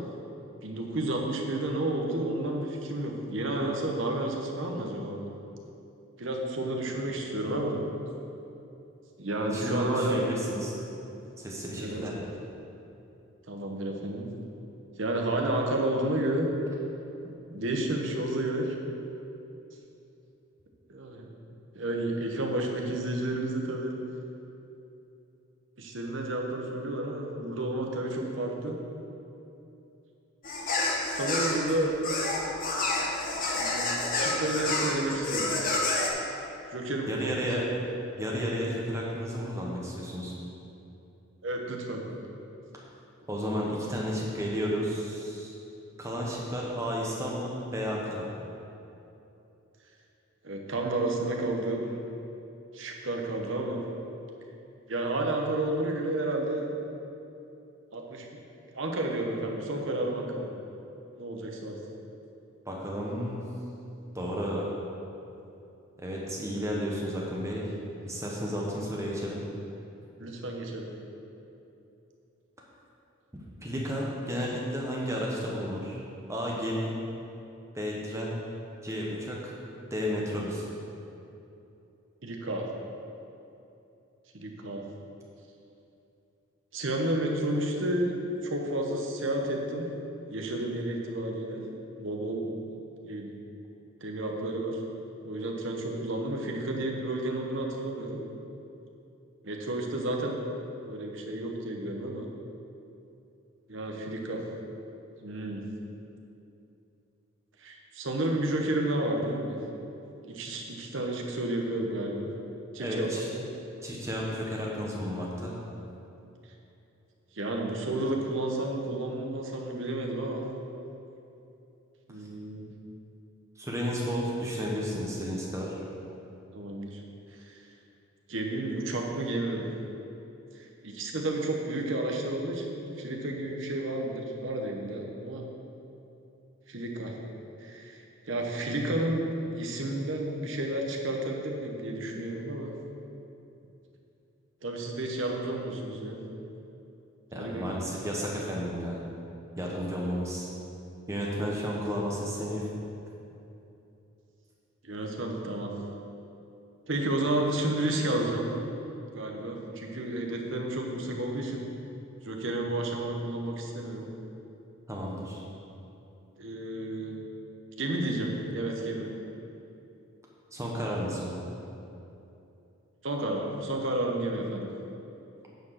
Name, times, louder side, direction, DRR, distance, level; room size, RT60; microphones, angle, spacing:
voice 1, 0.6-5.3 6.2-7.7 9.2-10.2 11.7-12.0 13.5-14.3 15.0-16.5 17.5-18.7 20.9-21.3 21.7-24.0 25.8-28.7 31.1-32.0 33.6-35.5 36.7-37.4 41.4-42.0 50.4-51.8 52.7-53.8 54.9-56.8 57.9-58.3 58.7-60.5 61.2-61.8 70.2-70.9 82.2-82.7 84.3-84.8 86.7-88.2 88.4-89.9 90.3-91.6 92.0-93.3 94.0-94.8 95.2-98.2 99.4-100.4 100.8-102.3 103.7-104.4 105.2-105.6 107.6-109.6 110.2-112.3 112.7-113.4 117.3-120.4 122.1-122.7 126.5-127.0 127.5-127.6 128.3-129.6 130.5-135.4 136.7-137.1 137.6-139.2 139.5-142.7 144.6-146.2 147.3-147.7 154.8-155.7 156.9-158.5 159.1-161.6 162.2-164.1 166.4-167.2 167.8-169.1 173.0-174.7, right 1 dB, 65° right, 1 dB, 1.1 m, -31 dB
voice 2, 9.5-10.7 11.4-12.1 37.1-37.7 38.1-40.3 43.3-45.6 46.0-48.3 62.6-63.4 64.1-64.7 66.0-67.6 68.0-69.4 73.6-76.0 76.3-76.9 77.7-78.3 78.8-79.5 79.9-80.6 112.8-113.3 113.8-115.5 123.6-125.7 147.3-149.0 149.6-150.5 151.1-152.7 164.9-165.4 170.5-171.3, equal, 15° right, -3 dB, 1.2 m, -32 dB
sound 1, 30.4-36.1, left 2 dB, 40° left, 1.1 m, -29 dB
9.2 x 4.8 x 6.5 m, 2.8 s
head